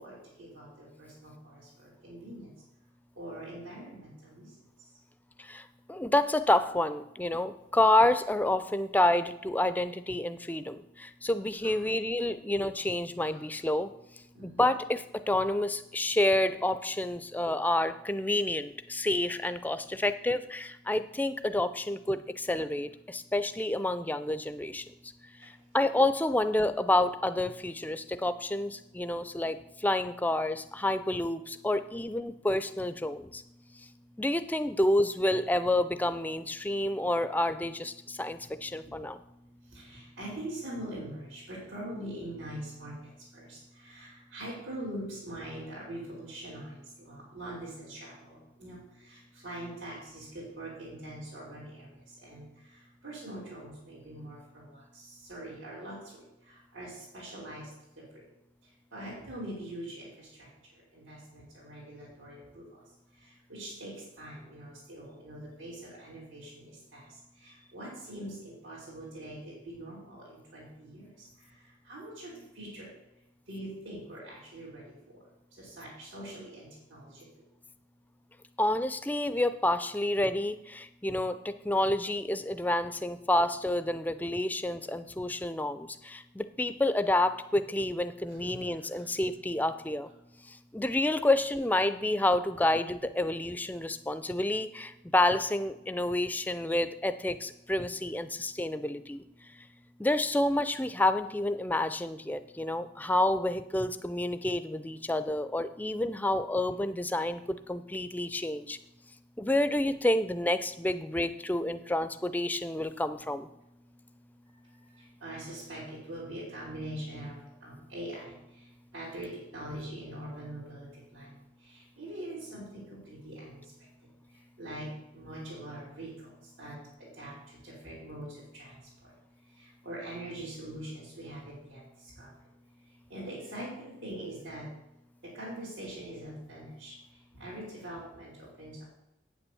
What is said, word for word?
afford to give up their personal cars for convenience or environmental reasons. That's a tough one. You know, cars are often tied to identity and freedom. So behavioral, you know, change might be slow. But if autonomous shared options uh, are convenient, safe, and cost effective, I think adoption could accelerate, especially among younger generations. I also wonder about other futuristic options, you know, so like flying cars, hyperloops, or even personal drones. Do you think those will ever become mainstream or are they just science fiction for now? I think some will emerge, but probably in nice markets first. Hyperloops might uh, revolutionize long, long distance travel. You know, flying taxis could work in dense urban areas, and personal drones may be more for luxury or luxury or specialized delivery. But they'll need huge infrastructure investments or regulatory approvals, which takes time. You know, still, you know, the pace of innovation is fast. What seems impossible today could be normal in twenty years. How much of the future do you think we're actually ready for, soci- socially and technologically? Honestly, we are partially ready. You know, technology is advancing faster than regulations and social norms, but people adapt quickly when convenience and safety are clear. The real question might be how to guide the evolution responsibly, balancing innovation with ethics, privacy, and sustainability. There's so much we haven't even imagined yet, you know, how vehicles communicate with each other, or even how urban design could completely change. Where do you think the next big breakthrough in transportation will come from? I suspect it will be a combination of um, A I, battery technology, and urban mobility planning. Maybe even something completely unexpected, like modular vehicles that adapt to different modes of transport or energy solutions we haven't yet discovered. And the exciting thing is that the conversation isn't finished. Every development opens up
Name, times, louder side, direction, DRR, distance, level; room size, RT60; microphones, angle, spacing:
voice 1, 0.0-1.6 2.0-2.5 3.2-4.5 11.6-11.7 14.4-14.6 39.7-42.9 43.3-43.6 43.8-46.7 47.1-48.8 49.4-51.8 52.2-52.4 53.0-54.6 55.3-55.9 56.7-57.6 58.9-60.3 60.9-62.6 63.5-63.9 64.2-67.0 67.7-71.1 71.9-72.9 73.5-74.8 75.6-77.2 115.2-117.4 117.6-118.3 118.9-120.9 121.1-121.3 122.0-123.6 124.6-124.9 125.1-126.1 126.6-126.8 127.2-127.3 127.6-128.3 128.6-128.7 129.8-131.8 132.2-132.3 133.1-134.6 135.3-136.9 137.4-138.8, right 1 dB, 90° right, -9 dB, 3.9 m, -42 dB
voice 2, 5.4-24.8 25.4-33.4 33.8-33.9 34.2-39.2 78.6-90.1 90.4-99.2 100.0-107.4 107.7-108.8 109.4-113.5, left 1 dB, 10° left, 12 dB, 0.4 m, -29 dB
8.8 x 7.0 x 6.9 m, 0.89 s
head